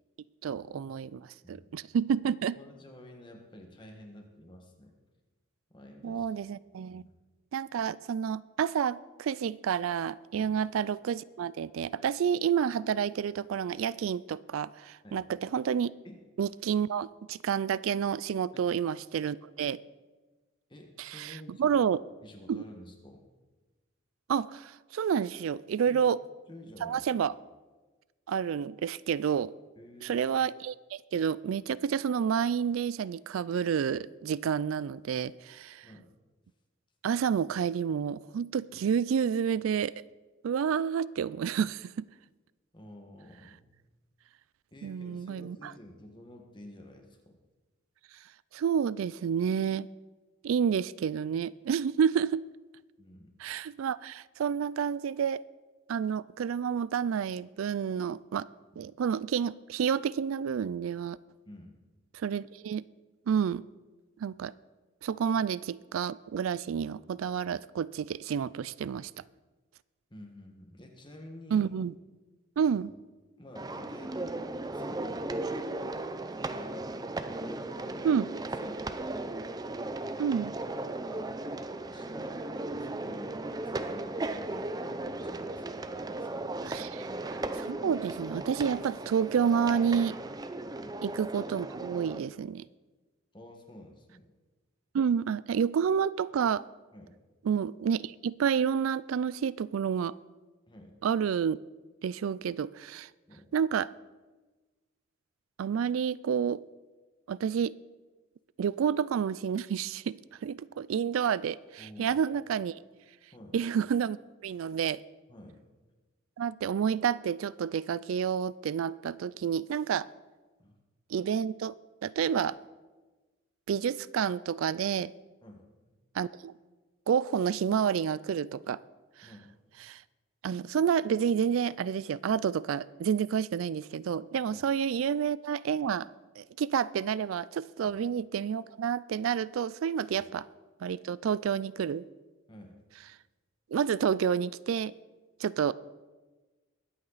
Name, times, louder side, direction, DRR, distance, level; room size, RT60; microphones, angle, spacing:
voice 1, 0.4-2.5 6.0-7.0 7.5-15.9 16.4-19.8 21.0-22.0 22.5-22.6 24.3-26.2 26.8-27.3 28.3-29.5 30.0-35.9 37.0-39.9 40.4-42.1 44.8-45.7 48.5-49.9 50.4-52.5 53.4-55.4 55.9-58.5 58.8-61.2 62.2-62.8 63.3-63.6 64.2-64.5 65.0-69.1 71.5-71.9 72.6-72.9 78.0-78.3 80.2-80.5 86.7-90.2 91.0-92.7 94.9-96.6 97.4-100.1 101.0-101.6 102.0-103.1 103.5-103.9 105.6-106.6 107.3-107.7 108.6-112.7 113.5-114.2 114.4-115.0 116.4-120.1 121.1-121.7 122.0-122.6 123.7-125.1 126.2-126.5 127.1-128.8 129.2-129.3 129.9-130.0 130.4-136.1 136.4-140.5 140.8-142.0 143.7-144.9 145.4-145.7, right 7 dB, 90° right, 20 dB, 0.3 m, -29 dB
voice 2, 2.5-4.9 5.7-6.3 6.9-7.2 10.4-10.6 15.0-15.3 16.0-16.2 18.5-18.8 20.7-21.8 22.2-23.2 25.9-26.0 26.5-27.3 29.8-30.3 35.8-36.1 42.7-43.7 44.7-47.4 53.0-53.3 58.7-58.9 61.5-61.8 70.1-71.7 72.7-72.9 73.4-74.2 74.7-75.3 76.3-78.3 78.6-79.3 80.7-81.4 81.9-86.4 90.8-91.0 93.3-94.3 96.9-97.2 100.7-101.0 103.3-103.5 111.8-112.4 113.3-113.6 115.3-115.6 119.4-119.5 120.6-120.8 125.4-125.9 129.2-129.5 134.5-134.7 137.8-138.0 140.1-140.2 142.5-142.8, left 1 dB, 25° left, 3 dB, 1.6 m, -50 dB
sound 1, 73.5-92.2, right 2 dB, 20° right, 0.5 m, -36 dB
21.5 x 8.6 x 4.1 m, 1.2 s
head